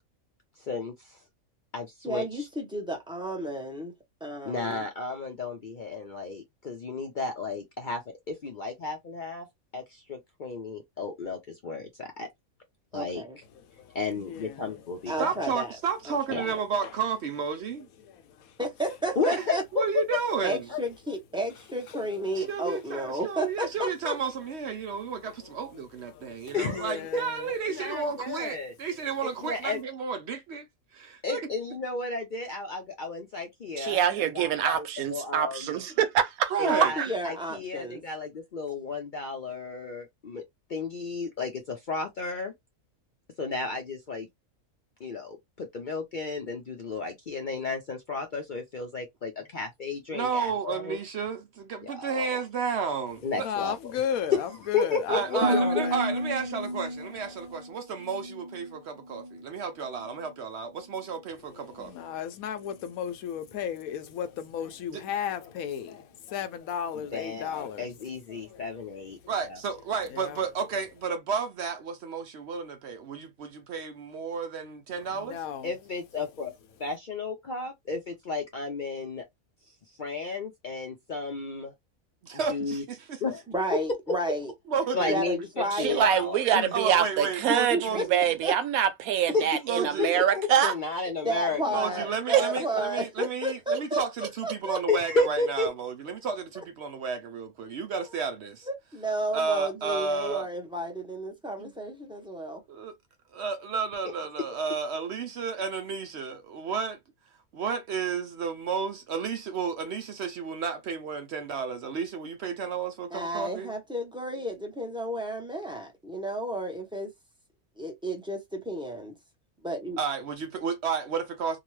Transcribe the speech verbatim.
since I've switched. Yeah, I used to do the almond. Um, nah, almond don't be hitting, like, because you need that, like, half, if you like half and half, extra creamy oat milk is where it's at. Like, okay. and yeah. your tummy will be... Stop, talk, stop talking okay. to them about coffee, Moji. What are you doing? Extra, extra creamy oat milk. Yeah, she only talking about some, yeah, you know, we got to put some oat milk in that thing, you know? Like, golly, they say they want to quit. They say they want to quit, not get more addicted. And, and you know what I did? I, I, I went to IKEA. She out here giving options, little, um, options. They got, IKEA, options. They got like this little one dollar thingy, like it's a frother. So now I just like, you know, put the milk in, then do the little IKEA ninety-nine cents frother, so it feels like like a cafe drink. No, Anisha, put Yo. the hands down. No, I'm good. I'm good. all, right, all, right, let me, all right, let me ask y'all a question. Let me ask y'all a question. What's the most you would pay for a cup of coffee? Let me help y'all out. I'm gonna help y'all out. What's the most y'all would pay for a cup of coffee? Nah, it's not what the most you would pay. It's what the most you have paid. Seven dollars, eight dollars. It's easy, seven, eight. Right. Yeah. So right, yeah. but but okay, but above that, what's the most you're willing to pay? Would you would you pay more than ten dollars? No. If it's a professional cup, if it's like I'm in France and some dude, right, right, like maybe she like we gotta be oh, out wait, the wait, country, wait, baby. I'm not paying that in America. Not in America. Moji, let me let me let me let me let me talk to the two people on the wagon right now, Moji. Let me talk to the two people on the wagon real quick. You gotta stay out of this. No, uh, Moji, uh, you are invited in this conversation as well. Uh, no, no, no, no. Uh, Alicia and Anisha, what, what is the most? Alicia, well, Anisha says she will not pay more than ten dollars. Alicia, will you pay ten dollars for a cup of coffee? I have to agree. It depends on where I'm at, you know, or if it's, it, it just depends. But all right, would you? Would, all right, what if it costs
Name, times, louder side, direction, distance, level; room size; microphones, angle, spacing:
voice 1, 0.6-1.2 1.7-2.5 4.4-8.0 8.3-9.5 9.7-12.3 12.9-13.2 13.9-15.5 16.3-16.5 19.2-19.8 20.5-20.8 26.5-27.2 27.7-28.7 29.2-29.8 31.2-35.8 36.6-40.4 40.7-42.5 43.4-44.3 45.0-51.0 51.8-52.4 53.2-53.8 54.7-55.4 66.9-69.2 75.6-76.5 76.8-79.2 80.0-81.7 82.5-82.8 83.2-83.4 84.9-86.7 89.3-89.6 90.1-92.0 94.9-95.7, left 3 dB, 55° left, 0.5 m, -33 dB
voice 2, 2.0-3.9 4.2-4.8 12.9-13.4 15.1-15.7 16.1-16.6 18.6-19.6 20.4-24.1 36.6-38.0 83.5-84.5 85.1-86.1 87.7-88.1 88.4-88.5 89.8-90.2 91.2-94.0 94.4-94.8 98.7-102.6 113.1-117.1 117.8-119.2 119.6-120.0, right 1 dB, 5° right, 0.6 m, -32 dB
voice 3, 13.5-14.9 16.8-16.9 18.0-18.6 21.9-22.5 25.2-25.8 26.1-27.5 53.3-56.0 57.2-57.3 61.5-69.1 70.1-70.4 75.1-75.7, left 9 dB, 85° left, 1.1 m, -36 dB
voice 4, 15.2-17.9 19.1-19.5 19.7-20.7 22.3-30.7 30.9-31.5 36.5-36.9 50.1-53.5 55.1-61.9 64.9-65.0 69.3-75.4 82.2-83.2 83.6-83.7 84.7-85.2 86.7-88.3 89.6-90.2 91.7-98.7 99.3-100.5 101.6-101.7 102.7-103.0 103.3-107.0 107.5-113.7 120.0-121.6, right 6 dB, 60° right, 0.7 m, -32 dB
voice 5, 33.8-36.5 36.8-37.1 85.7-90.7 92.3-92.4, right 9 dB, 85° right, 1.1 m, -25 dB
Harp, 55.4-59.5 59.8-60.4 60.9-61.2, right 1 dB, 20° right, 1.0 m, -32 dB
2.9 x 2.2 x 3.1 m
omnidirectional pair, 1.5 m